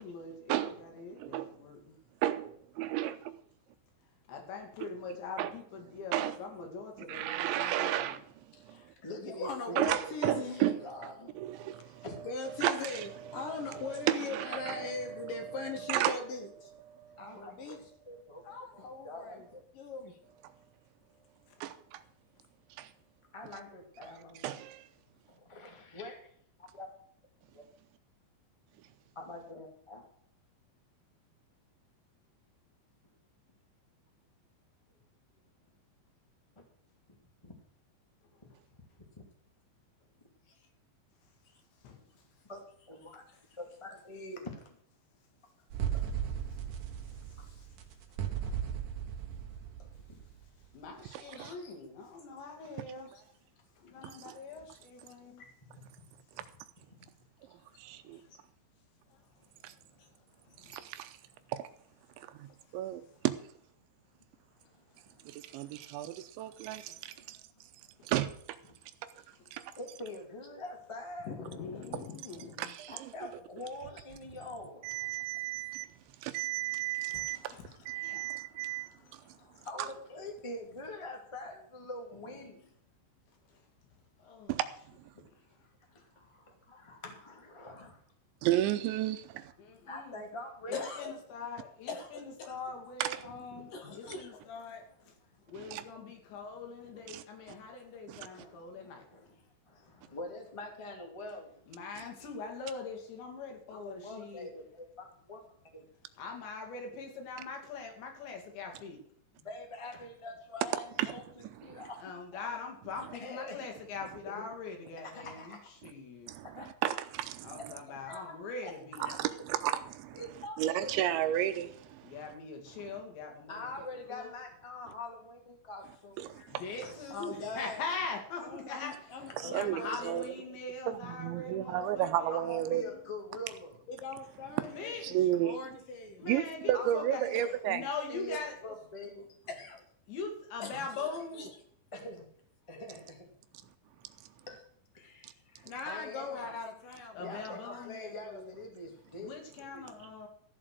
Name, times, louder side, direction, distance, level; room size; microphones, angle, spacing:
voice 1, 0.0-2.0 4.3-8.1 17.7-17.8 41.8-42.0 47.5-47.7 48.4-48.6 50.7-53.1 53.8-55.4 60.6-60.8 71.6-72.7 77.1-77.6 78.0-78.3 83.5-83.6 84.2-84.5 89.6-90.2 90.7-95.1 95.5-99.0 101.7-104.5 106.2-109.0 112.0-115.5 115.8-116.3 117.4-119.1 122.0-124.4 126.5-132.3 132.7-133.0 134.8-135.1 136.2-137.2 137.7-138.6 140.1-141.5 147.1-148.0 149.2-150.3, left 4 dB, 75° left, 4.6 m, -42 dB
voice 2, 1.1-1.5 2.2-3.4 4.8-4.9 5.4-5.5 6.1-6.4 7.1-8.2 8.6-8.8 9.8-10.8 11.4-12.1 12.6-13.1 13.4-15.3 15.8-16.2 17.0-17.2 21.6-22.0 22.8-22.9 24.4-24.8 51.1-51.5 54.0-54.4 57.8-58.2 59.6-59.7 60.7-61.2 61.5-61.6 62.2-62.5 62.7-63.0 65.3-67.4 68.0-68.6 69.5-69.6 72.6-73.1 74.8-75.9 76.2-77.6 77.9-78.9 84.5-84.7 88.4-89.5 93.0-93.1 95.6-95.8 97.1-97.2 98.1-98.2 111.0-111.1 111.6-111.8 116.3-117.6 119.0-120.2 120.6-122.2 126.2-126.6 129.4-130.2 130.9-132.8 135.0-135.6 136.2-137.8 145.2-145.3, right 13 dB, 80° right, 3.1 m, -33 dB
voice 3, 8.5-11.4 11.8-12.1 17.2-18.4 19.0-19.6 23.3-24.6 25.3-26.2 26.6-26.9 27.5-27.6 29.1-30.0 37.4-37.5 42.5-42.6 42.9-43.2 43.6-44.7 49.8-49.9 54.0-54.1 55.4-55.9 57.8-58.2 59.1-60.6 62.4-62.6 64.9-67.3 69.7-71.3 72.9-75.4 76.8-76.9 77.3-77.7 78.0-82.6 85.9-88.0 89.8-90.8 93.5-93.7 96.8-97.2 97.5-97.8 98.2-99.3 99.7-101.6 102.2-102.3 103.7-105.4 105.7-105.8 109.4-111.2 111.6-112.1 112.4-112.5 113.1-113.7 114.2-114.4 115.0-115.6 116.4-116.7 117.5-117.6 118.1-118.3 118.6-119.2 120.1-120.9 123.5-126.4 126.8-126.9 129.4-129.6 132.3-133.8 136.7-137.5 138.1-139.4 141.9-142.3 142.7-143.3 144.5-144.6 144.9-146.5 147.2-149.9, left 1 dB, 15° left, 1.0 m, -45 dB
voice 4, 9.2-10.6 12.2-16.7 17.4-17.8 18.4-19.4 19.7-20.2 51.3-51.7 60.7-60.8 71.2-72.5 90.7-91.1 91.9-92.6 93.7-94.3 126.4-126.5 126.8-127.8 128.4-130.2 133.9-135.2 135.4-136.3 137.3-137.6 138.3-138.4 139.1-139.8 140.6-141.5 145.6-148.5, left 4 dB, 55° left, 2.8 m, -41 dB
sound 1, 45.7-50.5, right 9 dB, 60° right, 2.3 m, -36 dB
14.5 x 7.8 x 6.4 m
omnidirectional pair, 5.3 m